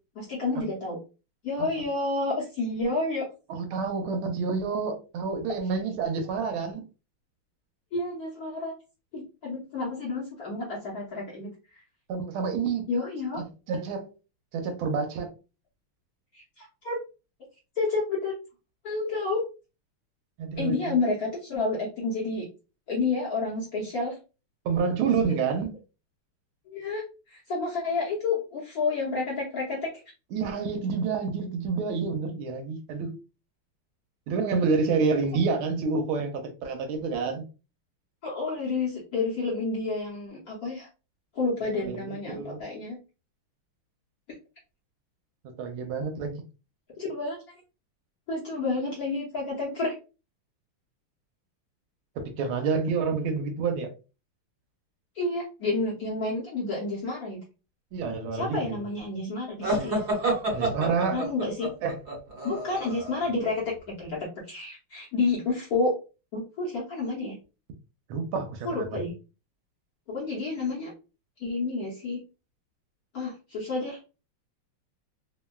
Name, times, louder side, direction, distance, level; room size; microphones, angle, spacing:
voice 1, 0.1-1.0 1.4-3.3 7.9-8.7 9.1-11.8 12.9-13.4 16.3-17.0 17.8-18.3 18.8-19.4 20.6-22.5 22.9-24.2 26.7-29.9 38.2-40.9 41.3-43.0 47.0-47.4 48.3-49.9 55.1-57.4 58.3-60.0 61.1-61.7 62.4-65.9 66.3-67.4 68.6-69.1 70.1-70.9 71.4-72.2 73.1-74.0, left 3 dB, 60° left, 1.0 m, -30 dB
voice 2, 3.5-6.9 12.1-12.9 13.7-14.1 14.5-15.3 20.4-20.9 24.6-25.7 30.3-33.1 34.3-37.4 41.6-42.6 45.6-46.4 52.2-53.9 57.9-58.8 60.5-61.2 61.8-62.0 68.1-69.0, right 5 dB, 75° right, 1.4 m, -28 dB
sound 1, 59.6-63.3, right 2 dB, 50° right, 1.6 m, -29 dB
3.5 x 2.2 x 2.2 m
omnidirectional pair, 2.4 m